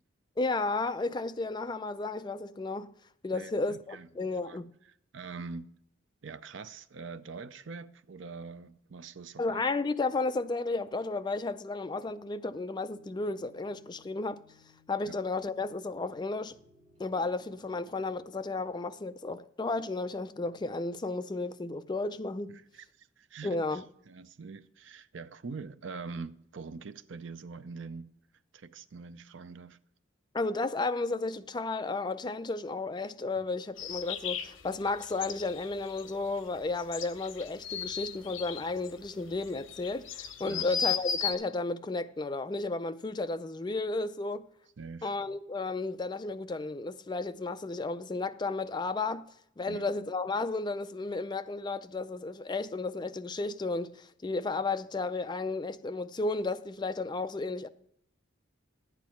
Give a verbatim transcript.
Ja, kann ich dir ja nachher mal sagen. Ich weiß nicht genau, wie das Nee, hier ist. okay. Ja. Ähm, ja, krass. Äh, Deutschrap oder machst du es auf Also Englisch? ein Lied davon ist tatsächlich auf Deutsch, aber weil ich halt so lange im Ausland gelebt habe und meistens die Lyrics auf Englisch geschrieben habe, habe ich Ja, dann auch, der Rest ist auch auf Englisch. Aber alle, viele von meinen Freunden haben halt gesagt, ja, warum machst du nichts auf Deutsch? Und dann habe ich halt gesagt, okay, einen Song musst du wenigstens auf Deutsch machen. Ja. ja, safe. Ja, cool. Ähm, worum geht's bei dir so in den Texten, wenn ich fragen darf? Also das Album ist tatsächlich total äh, authentisch und auch echt, äh, weil ich habe immer gedacht, so, was magst du eigentlich an Eminem und so? Weil, ja, weil der immer so echte Geschichten von seinem eigenen wirklichen Leben erzählt. Und äh, teilweise kann ich halt damit connecten oder auch nicht, aber man fühlt halt, dass es real ist so. Safe. Und ähm, dann dachte ich mir, gut, dann ist vielleicht, jetzt machst du dich auch ein bisschen nackt damit, aber wenn du das jetzt auch machst und dann ist, merken die Leute, dass es ist echt und das ist eine echte Geschichte und die verarbeitet ja ihre eigenen echten Emotionen, dass die vielleicht dann auch so ähnlich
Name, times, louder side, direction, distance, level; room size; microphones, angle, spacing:
voice 1, 0.4-2.9 3.2-4.7 9.4-14.4 14.9-16.6 17.0-22.6 23.4-23.8 30.3-44.5 45.0-49.2 49.6-57.7, left 3 dB, 20° left, 0.4 m, -33 dB
voice 2, 3.3-4.1 4.4-5.7 6.2-9.6 15.0-15.2 22.5-28.1 28.5-29.8 33.4-33.5 40.5-40.7 44.8-45.1 49.7-50.0, right 4 dB, 70° right, 0.6 m, -44 dB
sound 1, 12.9-18.6, left 2 dB, 35° right, 2.0 m, -63 dB
sound 2, 33.8-41.3, left 8 dB, 75° left, 0.8 m, -36 dB
11.5 x 9.0 x 4.3 m
head